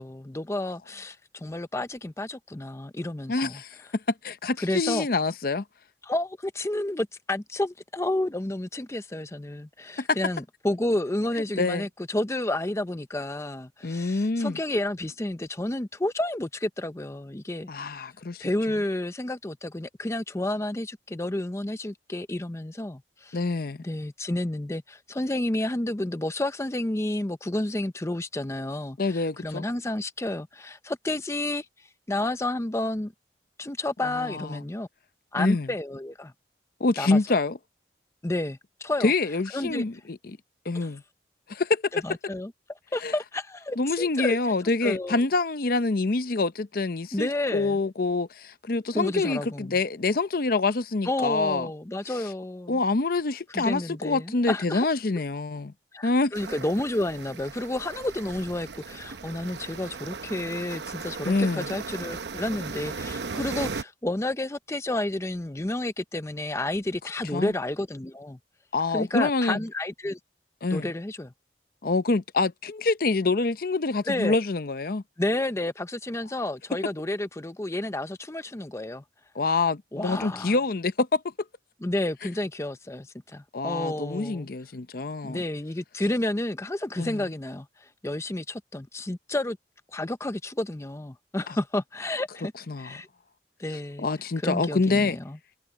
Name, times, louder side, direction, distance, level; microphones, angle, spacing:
voice 1, 0.0-3.6 4.6-5.1 6.0-17.7 18.4-23.4 23.8-31.7 32.1-33.1 33.6-34.9 35.3-36.3 37.0-37.2 38.2-39.1 39.5-39.8 40.7-40.9 42.0-42.5 42.9-44.4 44.8-45.2 47.1-47.8 48.9-49.7 51.1-52.8 53.5-54.9 55.9-68.4 68.9-70.2 70.7-71.3 74.1-74.4 75.2-79.0 79.9-80.5 81.8-84.5 85.2-89.6 89.9-92.5 92.8-93.1 93.6-94.1 94.4-95.4, left 1 dB, 15° left, 0.6 m, -30 dB
voice 2, 3.3-3.7 4.2-5.6 10.0-10.2 11.5-11.9 13.8-14.6 17.7-18.5 23.3-23.8 29.0-29.6 34.0-34.6 35.4-35.7 36.8-37.6 39.0-40.4 40.7-41.0 41.5-41.8 43.0-43.1 43.8-51.7 52.1-52.2 52.7-55.7 56.0-56.3 61.2-61.7 67.3-67.5 68.7-69.6 70.6-70.9 71.8-75.0 79.3-81.2 83.5-85.4 87.0-87.3 91.5-91.6 92.7-93.0 94.0-95.2, left 3 dB, 55° left, 0.7 m, -26 dB
sound 1, 56.3-63.8, right 4 dB, 75° right, 0.9 m, -37 dB
head